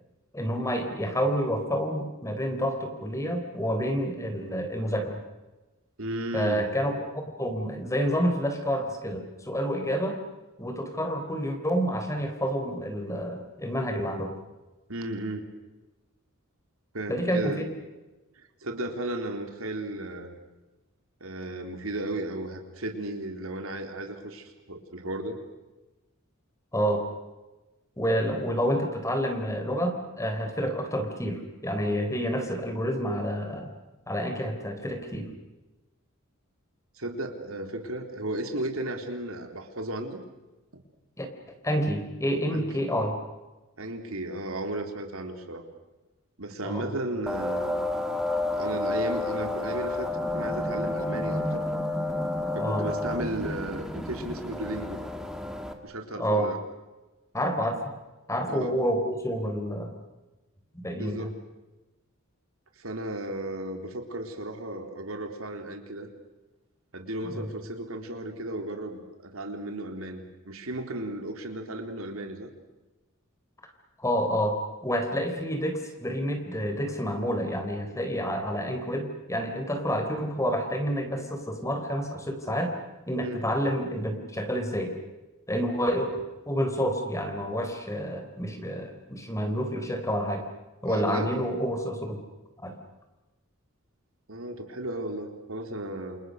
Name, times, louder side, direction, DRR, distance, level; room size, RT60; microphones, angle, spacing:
voice 1, 0.3-5.2 6.3-7.0 7.4-10.2 10.6-14.3 17.1-17.5 26.7-27.1 28.0-33.7 34.1-35.3 41.2-41.3 41.6-43.2 46.6-46.9 52.5-52.9 56.2-56.5 57.3-57.9 58.3-59.9 60.8-61.3 67.2-67.5 74.0-82.7 83.1-84.9 85.5-86.2 86.5-90.4 90.8-92.2 92.6-92.7, equal, 15° left, 6 dB, 3.8 m, -29 dB
voice 2, 6.0-6.6 14.9-15.4 16.9-17.7 18.3-20.4 21.2-25.4 36.9-40.2 42.5-42.7 43.8-45.6 46.4-47.8 48.5-51.6 52.5-55.0 55.8-56.6 58.5-58.8 60.9-61.3 62.8-66.1 66.9-72.5 83.2-83.4 90.8-91.4 94.3-96.2, right 1 dB, 75° right, 5 dB, 3.5 m, -35 dB
sound 1, 47.3-55.7, left 2 dB, 5° right, 2.3 m, -30 dB
28.5 x 28.0 x 6.5 m, 1.1 s
head